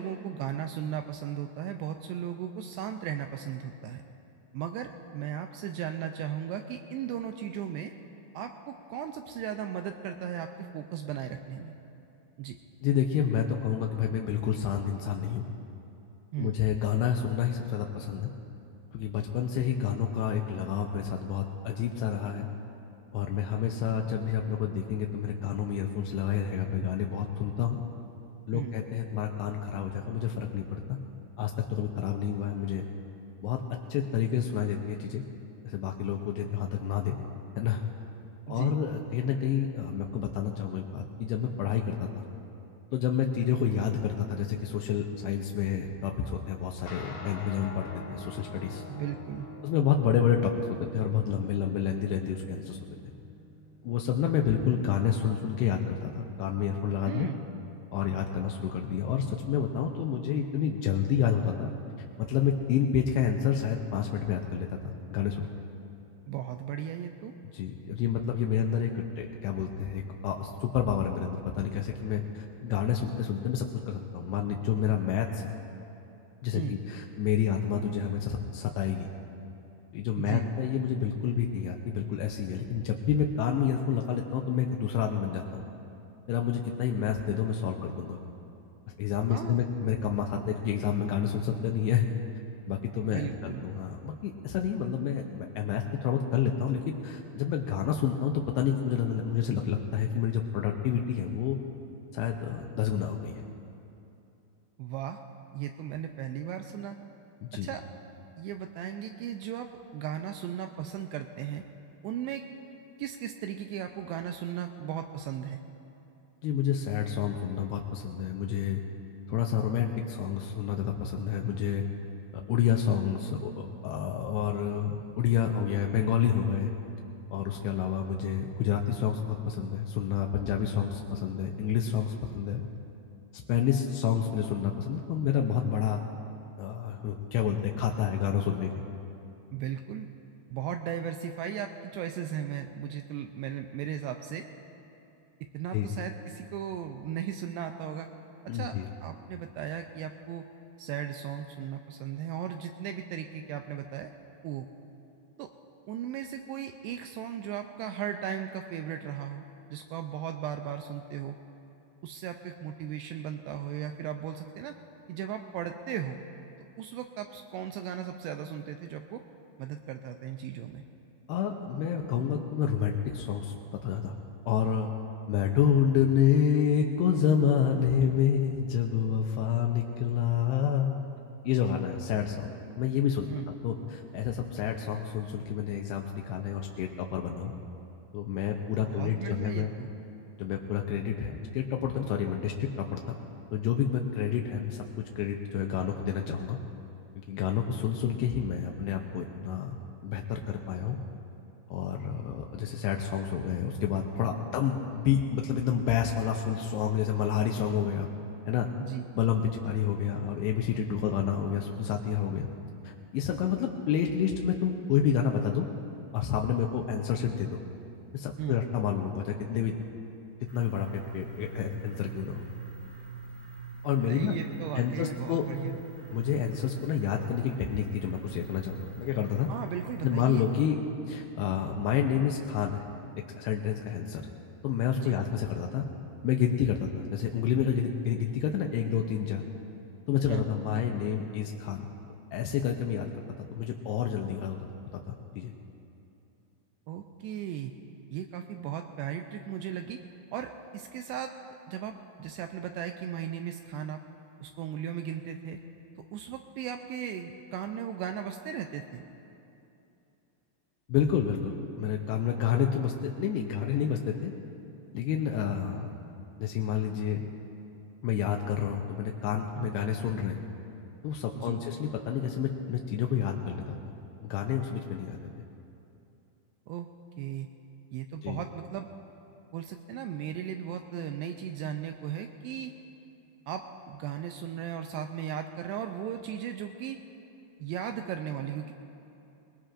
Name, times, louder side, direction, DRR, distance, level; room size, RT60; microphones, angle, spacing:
voice 1, 0.0-4.0 4.5-7.9 8.3-11.7 12.4-12.6 16.3-16.6 28.5-28.8 38.5-38.8 48.9-49.5 57.1-57.4 66.3-67.3 76.5-76.8 80.2-80.5 89.3-89.6 93.0-93.7 104.8-105.2 105.5-107.0 107.6-107.8 108.4-111.6 112.0-112.4 113.0-115.6 139.5-140.1 140.5-144.4 145.5-148.1 148.5-148.7 149.0-150.4 150.8-154.1 154.4-154.7 155.4-155.5 155.9-159.5 159.7-161.4 162.0-164.8 165.1-166.2 166.8-169.2 169.6-170.8 183.3-183.5 188.8-189.9 208.8-209.1 218.4-218.6 224.1-225.8 229.5-230.5 234.9-235.1 240.3-240.5 246.9-247.7 248.1-250.0 250.3-251.3 251.7-254.0 254.4-255.6 256.1-259.0 269.6-269.8 271.3-271.6 276.7-276.9 277.2-277.5 277.9-278.9 279.5-282.7 283.5-287.0 287.6-288.7, right 10 dB, 85° right, 6 dB, 2.5 m, -36 dB
voice 2, 12.8-15.4 16.4-18.3 18.9-22.5 23.1-27.8 28.5-31.0 31.4-32.9 33.4-33.6 33.9-35.2 35.6-37.2 37.6-37.8 38.5-42.2 42.9-48.8 49.6-50.5 50.8-52.8 53.8-56.1 56.4-57.3 57.9-61.7 62.2-65.5 67.5-75.5 76.4-79.1 79.9-85.6 86.3-88.2 89.0-92.1 92.7-101.6 102.1-103.4 107.4-107.7 116.4-118.8 119.3-121.9 122.5-126.7 127.3-132.6 133.5-136.0 136.6-138.7 145.7-145.9 148.5-148.9 171.3-173.5 173.8-174.1 174.5-174.9 175.3-181.0 181.4-182.5 182.8-183.3 183.6-187.5 188.1-189.7 190.4-193.2 193.5-196.6 197.2-199.8 200.0-201.0 201.7-208.1 208.5-208.7 209.2-212.5 212.8-215.7 216.1-217.6 218.1-219.7 220.5-222.4 223.8-224.4 224.8-225.5 226.1-229.5 230.0-230.8 231.1-232.8 233.4-234.3 234.6-235.9 236.2-239.4 240.1-241.9 242.3-243.1 243.5-244.6 245.1-245.5 260.9-264.3 264.9-265.9 266.4-267.2 268.0-270.4 271.0-273.8 274.2-275.2 278.2-278.4, left 9 dB, 80° left, 1 dB, 2.6 m, -29 dB
sound 1, 46.9-54.7, left 2 dB, 55° left, 2.5 m, -46 dB
sound 2, 220.5-230.7, right 4 dB, 50° right, 2.3 m, -43 dB
21.0 x 20.5 x 2.5 m, 2.8 s
omnidirectional pair, 5.2 m